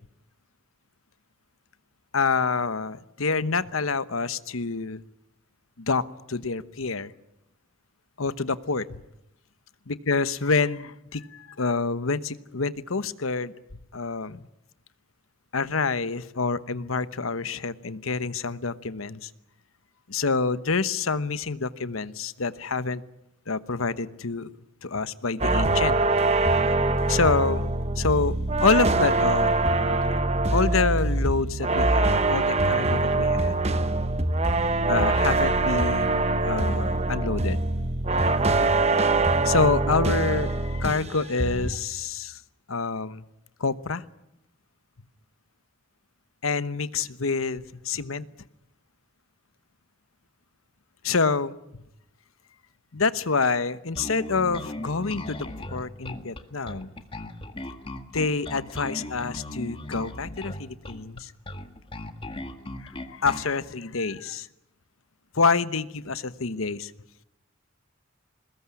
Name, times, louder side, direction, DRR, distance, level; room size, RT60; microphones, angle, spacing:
voice 1, 2.1-5.0 5.8-7.1 8.2-9.0 9.9-13.5 13.9-14.5 15.5-19.3 20.1-23.0 23.5-24.5 24.8-26.0 27.1-27.7 28.0-28.3 28.6-33.5 34.9-37.6 39.4-42.4 42.7-43.2 43.6-44.0 46.4-48.2 51.0-51.5 52.9-56.9 58.1-61.3 62.8-64.5 65.3-66.9, left 4 dB, 90° left, 14 dB, 1.1 m, -27 dB
sound 1, 25.4-41.1 41.4-41.8, right 2 dB, 30° right, 1.2 m, -23 dB
Bass guitar, 54.0-63.5, left 1 dB, 25° left, 1.8 m, -37 dB
22.5 x 20.0 x 9.9 m, 0.83 s
head